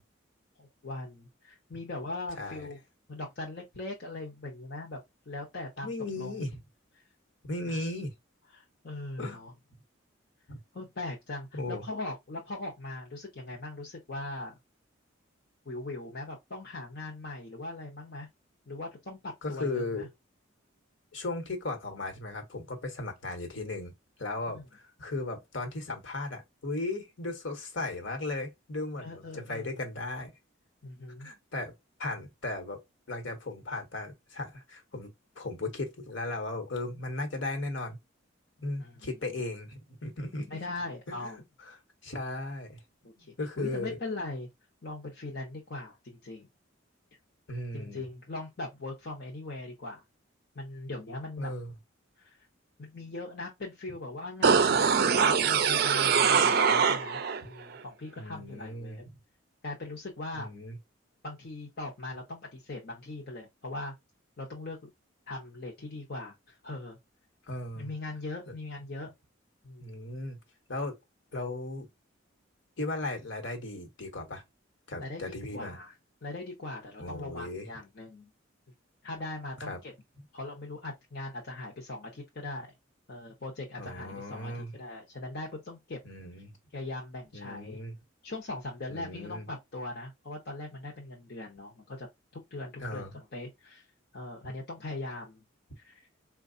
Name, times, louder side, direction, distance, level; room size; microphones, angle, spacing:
voice 1, 0.6-2.8 3.1-5.0 5.3-5.9 6.2-6.4 7.0-7.1 7.7-7.8 8.5-9.5 10.7-14.5 15.6-18.3 18.7-20.1 24.5-24.7 29.0-29.8 30.8-31.3 38.8-39.1 40.5-41.4 43.0-44.5 44.8-46.5 47.7-50.0 50.5-51.5 52.2-52.4 52.8-54.9 55.2-59.1 59.6-60.5 61.2-63.9 64.4-64.9 65.3-67.0 67.8-69.1 69.6-70.0 75.0-75.9 76.2-78.3 79.0-79.9 80.3-82.7 83.1-86.0 86.7-87.8 88.2-92.1 92.3-93.9 94.1-95.4 95.8-96.1, left 2 dB, 50° left, 0.9 m, -40 dB
voice 2, 2.4-2.7 5.8-6.6 7.4-8.1 9.2-9.4 10.5-10.6 11.5-11.8 19.4-20.1 21.1-23.9 24.2-30.3 31.2-31.7 32.0-32.8 33.1-35.1 35.4-38.0 38.6-40.6 41.1-41.8 42.0-42.8 43.1-44.0 47.5-48.0 51.4-51.7 58.2-59.0 60.3-60.8 67.5-67.9 69.8-70.4 70.7-71.0 71.3-71.9 72.8-74.4 74.9-75.8 77.0-77.7 79.6-79.8 83.8-84.7 86.0-86.5 87.3-88.0 88.9-89.5 92.8-93.1, left 2 dB, 65° left, 1.3 m, -36 dB
sound 1, 54.4-57.4 57.7-57.8, right 6 dB, 50° right, 0.4 m, -23 dB
4.6 x 2.3 x 2.5 m
head